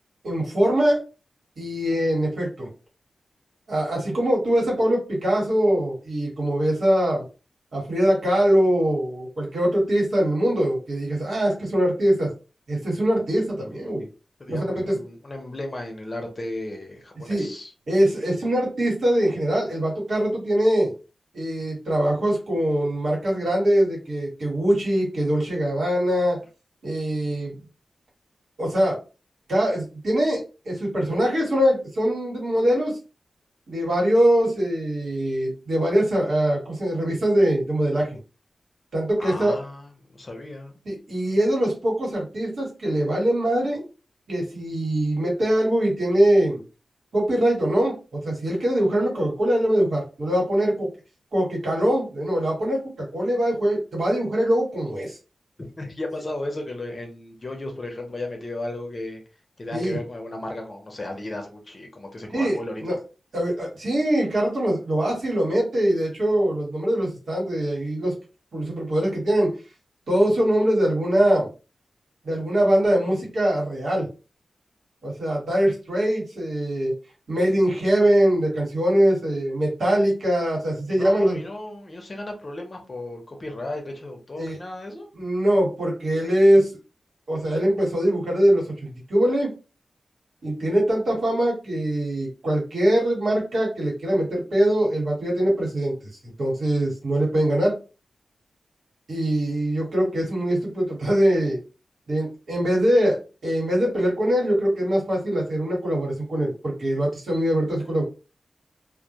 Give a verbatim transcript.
en forma y en efecto. A- Así como tú ves a Pablo Picasso y como ves a, a Frida Kahlo o cualquier otro artista en el mundo, que digas, ah, es que son artistas. Este es un artista también, güey. No Digamos, solamente es, un, un emblema en el arte sí, japonés. es, es un artista de, en general. El vato cada rato tiene eh, trabajos con marcas grandes de que, que Gucci, que Dolce Gabbana, eh, o sea, cada- es- tiene, eh, sus personajes son, son modelos de varios, eh, de varias ah, ah, ¿cómo se llama? Revistas de, de modelaje. Tanto que esta, Ah, no sabía. y, y es de los pocos artistas que le vale madre que si mete algo y tiene copyright o no. O sea, si él quiere dibujar una Coca-Cola, él lo va a dibujar. No le va a poner Coca-Cola, no, le va a poner Coca-Cola y va a, dibujar- va a dibujar el logo como es. Ya ha pasado eso, que lo- en JoJo's, por ejemplo, haya metido algo que, que tenga que ver Sí, con alguna marca como, no sé, Adidas, Gucci, como tú dices, sí, Coca-Cola no, ahorita. a ver, a- sí, Carto lo, lo hace y lo mete, y de hecho los nombres de los stands y ahí los, los superpoderes que tienen, todos son nombres de alguna, de alguna banda de música real. O sea, Dire Straits, eh, Made in Heaven, de canciones, eh, Metallica, o sea, así se llaman No, los... y no, y no se gana problemas por copyright, derechos de autor, ni eh, nada de eso. no, porque él es, o sea, él empezó a dibujar desde los ochenta y qué húbole, y tiene tanta fama que cualquier marca que le quiera meter pedo, el vato ya tiene precedentes, entonces no le pueden ganar. Y yo creo que es muy estúpido tratar de, de- en vez de, en vez de pelear con él, yo creo que es más fácil hacer una colaboración con él, porque el vato está muy abierto a hacer colab-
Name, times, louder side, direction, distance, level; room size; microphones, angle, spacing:
voice 1, 0.2-1.0 1.6-2.7 3.7-7.2 7.7-12.3 12.7-14.1 14.5-15.0 17.3-17.5 17.9-20.9 21.3-26.4 26.8-27.5 28.6-29.0 29.5-33.0 33.7-38.2 38.9-39.6 40.8-43.8 44.3-46.6 47.1-47.9 48.2-50.9 51.3-55.2 59.7-60.0 62.3-63.0 63.3-68.1 68.5-69.5 70.1-71.5 72.2-74.1 75.0-76.9 77.3-81.4 84.4-84.6 85.1-86.7 87.3-89.5 90.4-95.9 96.4-97.7 99.1-101.6 102.1-108.0, right 1 dB, 70° right, 1.2 m, -22 dB
voice 2, 14.4-17.7 39.2-40.8 55.8-59.2 59.6-62.8 80.9-85.1, left 1 dB, 35° left, 0.6 m, -35 dB
2.1 x 2.1 x 2.7 m
wide cardioid pair, 100°, 0 cm